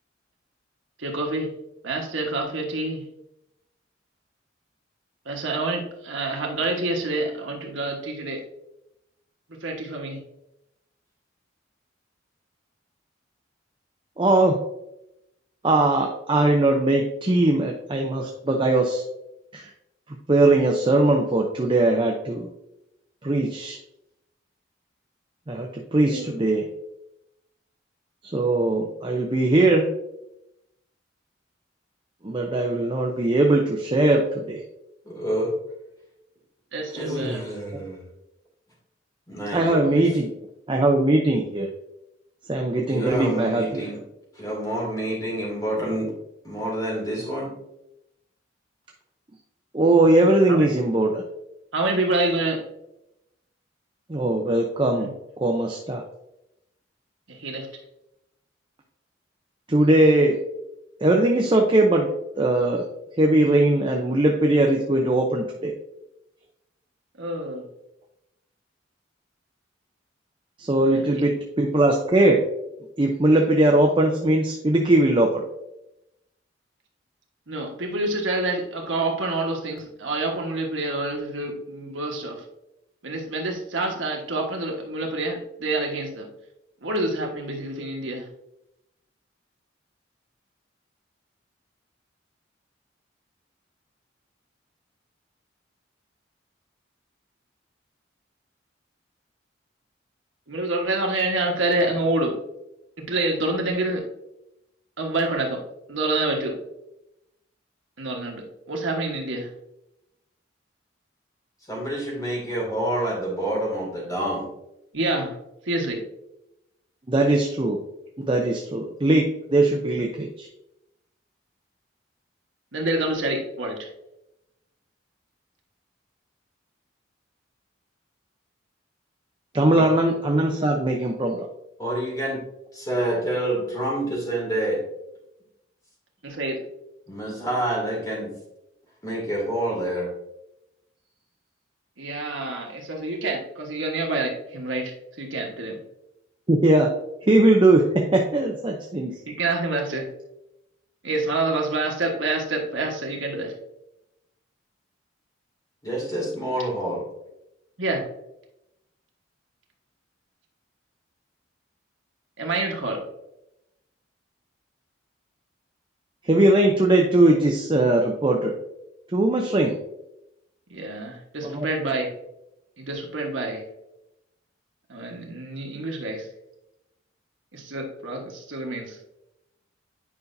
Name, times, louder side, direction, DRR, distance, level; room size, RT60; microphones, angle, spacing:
voice 1, 1.0-1.5 1.8-3.1 5.2-8.4 9.5-10.2 26.0-26.4 36.7-37.4 50.5-50.7 51.7-52.6 54.9-55.1 57.3-57.7 67.2-67.7 70.9-71.3 77.5-82.4 83.0-86.3 86.8-88.3 100.5-102.4 103.0-104.1 105.0-105.6 105.9-106.6 108.0-109.5 114.9-115.4 115.6-116.0 122.7-123.9 136.2-136.6 142.0-145.8 149.3-150.1 151.0-153.5 157.8-158.0 162.4-163.0 170.7-172.1 172.8-173.7 174.9-176.3 177.5-179.0, right 2 dB, 85° right, 1 dB, 1.4 m, -27 dB
voice 2, 14.2-14.6 15.6-19.0 19.5-19.7 20.3-22.5 23.2-23.8 25.5-26.7 28.3-29.9 32.2-34.6 39.5-40.3 40.7-41.7 42.5-43.8 49.7-51.2 54.1-55.1 55.4-56.0 59.7-60.4 61.0-62.1 62.4-62.9 63.2-65.7 70.6-72.4 73.0-75.4 117.1-117.8 118.2-120.5 129.5-131.5 146.5-146.9 147.3-149.1 166.2-168.5 169.1-169.7 171.4-171.9, right 2 dB, 25° right, 1 dB, 0.6 m, -20 dB
voice 3, 35.1-35.5 36.9-38.0 39.3-40.1 42.9-44.0 44.4-46.1 46.4-47.5 111.7-114.5 129.7-129.9 131.8-132.4 132.7-134.8 137.1-138.3 139.0-140.1 155.8-157.0, right 1 dB, 20° left, -2 dB, 2.3 m, -27 dB
9.4 x 5.4 x 2.7 m, 0.85 s
head